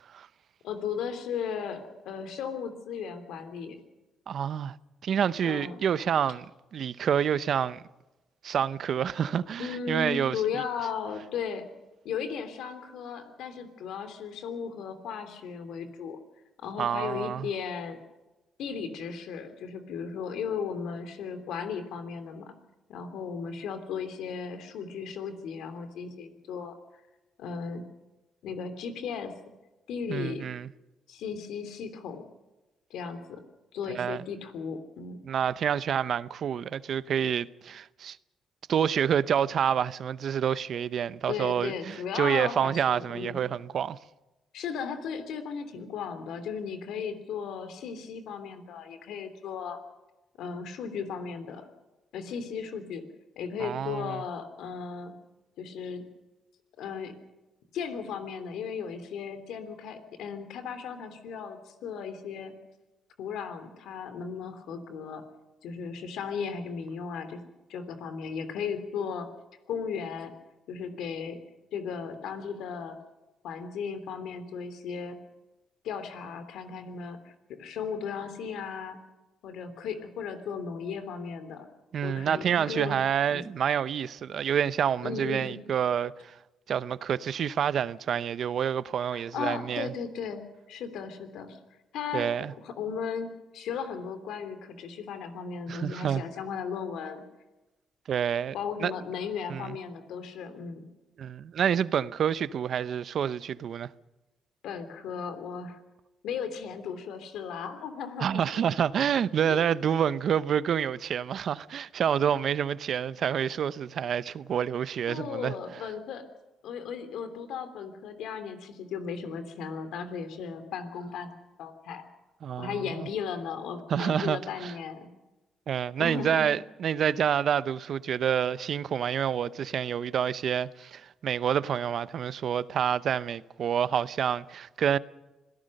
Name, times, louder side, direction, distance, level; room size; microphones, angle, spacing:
voice 1, 0.6-3.8 5.4-5.7 9.6-11.6 12.0-16.2 16.6-18.0 18.6-22.5 22.9-26.8 27.4-27.8 28.4-29.3 29.9-30.5 31.1-32.2 32.9-33.4 33.7-35.2 41.3-43.5 44.5-49.8 50.4-51.7 52.1-53.0 53.4-55.1 55.6-56.0 56.8-57.1 57.7-62.5 63.2-65.2 65.6-67.4 67.7-69.3 69.7-70.3 70.7-71.4 71.7-73.0 73.4-75.2 75.8-79.0 79.4-81.7 82.0-83.0 83.3-83.5 85.0-85.6 89.1-91.6 91.9-93.3 93.5-97.2 98.5-100.9 104.6-105.8 106.2-108.4 109.5-109.8 112.2-112.3 115.1-116.2 116.6-121.3 121.6-122.1 122.6-125.1 126.0-126.5, left 6 dB, 80° left, 3.1 m, -36 dB
voice 2, 4.3-4.8 5.0-6.5 6.7-7.8 8.4-10.6 16.8-17.5 30.1-30.7 33.9-34.2 35.3-38.2 38.7-44.0 53.6-54.2 81.9-86.4 86.7-89.9 92.1-92.5 95.7-96.2 98.1-98.5 98.8-98.9 99.5-99.8 101.2-103.9 108.2-115.5 122.4-123.1 123.9-124.7 125.7-135.0, right 8 dB, 60° right, 0.7 m, -28 dB
26.0 x 17.5 x 6.6 m
cardioid pair, 90°, 0 cm